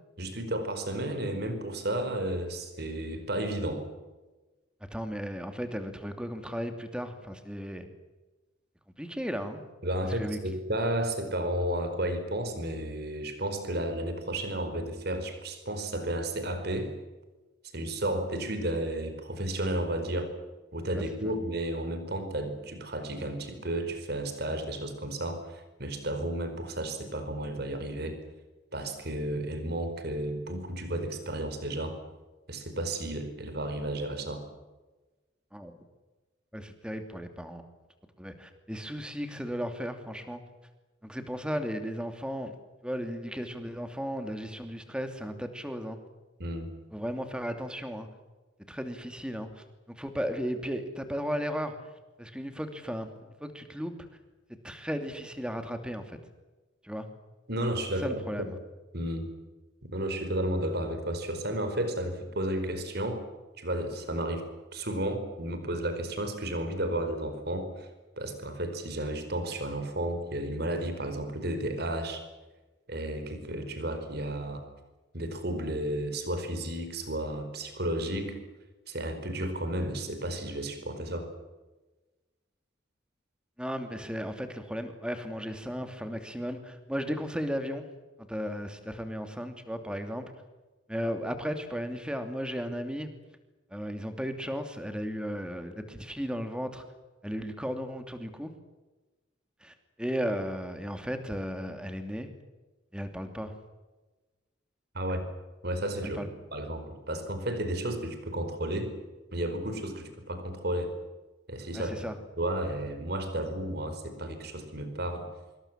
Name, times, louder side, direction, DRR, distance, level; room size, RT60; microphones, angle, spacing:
voice 1, 0.2-3.9 9.8-16.9 17.7-20.3 20.7-28.2 28.7-32.0 32.5-34.4 46.4-46.7 57.5-58.5 58.9-59.3 59.8-63.2 63.6-67.9 68.2-72.2 72.9-74.6 75.1-78.4 78.9-81.3 104.9-105.3 105.6-106.2 106.5-108.9 109.3-111.0 111.5-112.0 112.4-115.3, right 1 dB, 55° right, 8 dB, 4.7 m, -32 dB
voice 2, 4.9-7.9 9.0-9.6 10.2-10.4 21.0-21.3 35.5-35.7 36.5-37.6 38.2-40.4 41.0-42.5 42.8-46.0 46.9-48.1 48.7-51.7 52.2-53.1 53.4-54.0 54.6-56.2 56.8-57.1 58.0-58.5 83.6-87.9 88.2-90.3 90.9-93.1 93.7-96.8 97.2-98.5 99.6-102.3 102.9-103.5 106.1-106.3 111.7-112.2, equal, 5° right, 7 dB, 2.8 m, -35 dB
26.0 x 23.5 x 7.6 m, 1.2 s
head